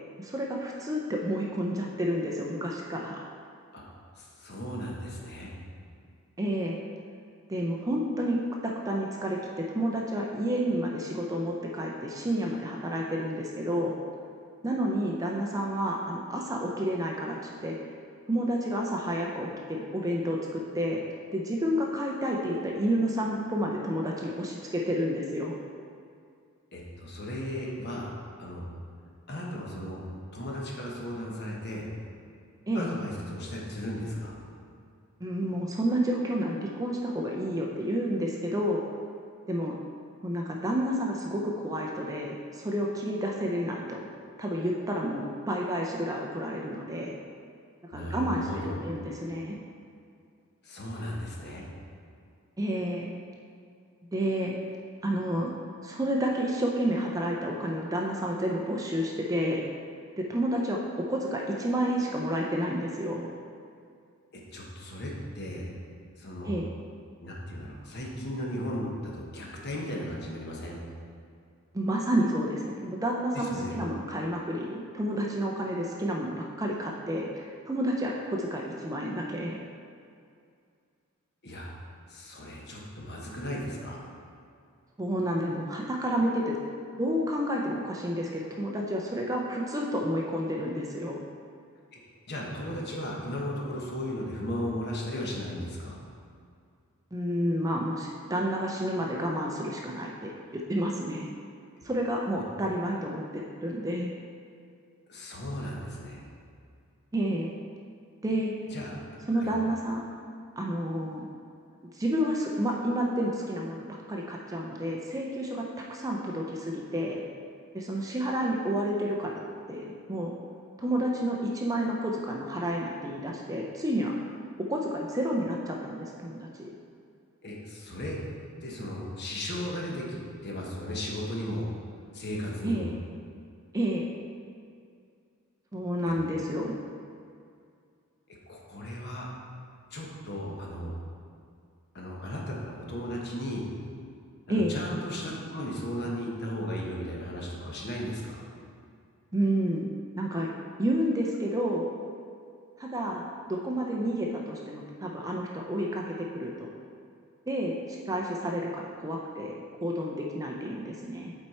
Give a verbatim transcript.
それが普通って思い込んじゃってるんですよ、昔から。ええ。で、もうほんとにくたくたに疲れ切って、友達は家にまで仕事を持って帰って深夜まで働いてるんですけど、なのに旦那さんは、あの、朝起きれないからっつって、友達が朝早く起きてお弁当を作って、で、自分が飼いたいって言った犬の散歩まで友達に押し付けてるんですよ。ええ。うん、もうそんな状況なら離婚した方がいいよって言うんですけど、でも、もうなんか旦那さんがすごく怖い人で、それを切り出せれないと。多分言ったらもう倍返しぐらい怒られるので、だから我慢してるんですね。ええ。で、あの、それだけ一生懸命働いたお金を旦那さんは全部没収してて、で、友達はお小遣いいちまん円しかもらえてないんですよ。ええ。まさにそうですね。もう旦那さん好きなもの買いまくり、友達のお金で好きなものばっかり買って、友達は小遣いいちまん円だけ。そうなんで、もう傍から見てて、どう考えてもおかしいんですけど、友達はそれが普通と思い込んでるんですよ。うーん、まあ、もし旦那が死ぬまで我慢するしかないって言ってますね。それがもう当たり前と思ってるんで。ええ。で、その旦那さん、あの、自分はすま、今でも好きなものばっかり買っちゃうので、請求書がたくさん届きすぎて、で、その支払いに追われてるからって、もう友達のいちまん円の小遣いも払えないって言い出して、ついにはお小遣いゼロになっちゃったんです、友達。ええ。ええ。そうなんですよ。ええ。うん、なんか言うんですけど、ただ、どこまで逃げたとしても、多分あの人は追いかけてくると。で、仕返しされるから怖くて行動できないって言うんですね。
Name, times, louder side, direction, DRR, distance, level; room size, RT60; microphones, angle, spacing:
voice 1, 0.2-3.3 6.4-6.8 7.5-14.0 14.6-17.8 18.3-21.0 21.3-25.6 32.7-32.9 35.2-38.8 39.5-39.7 40.2-44.0 44.4-47.1 47.9-48.5 48.8-49.6 52.6-53.1 54.1-54.6 55.0-55.5 55.8-59.7 60.2-63.3 66.4-66.7 71.7-79.6 85.0-86.6 87.0-91.2 97.1-101.3 101.8-104.1 107.1-107.5 108.2-108.5 109.3-110.0 110.6-111.3 111.9-117.2 117.7-119.4 119.7-120.3 120.8-124.2 124.7-126.7 132.6-132.9 133.7-134.1 135.7-136.8 144.5-144.7 149.3-149.9 150.2-150.5 150.8-151.9 152.8-156.7 157.5-159.5 159.8-161.3, equal, 15° right, -1 dB, 0.5 m, -30 dB
voice 2, 4.2-5.5 26.7-28.7 29.3-30.1 30.3-31.9 32.7-34.4 47.9-48.9 50.6-51.7 64.3-65.7 66.2-66.5 67.2-70.8 73.3-73.8 81.4-81.7 82.1-84.0 91.9-92.0 92.3-96.0 105.1-106.2 108.7-108.9 109.3-109.5 127.4-128.2 128.6-131.7 132.1-132.9 136.0-136.1 138.5-139.3 139.9-140.9 141.9-143.7 144.5-148.4, left 1 dB, 50° left, -2 dB, 1.1 m, -36 dB
7.8 x 4.3 x 4.2 m, 2.3 s
head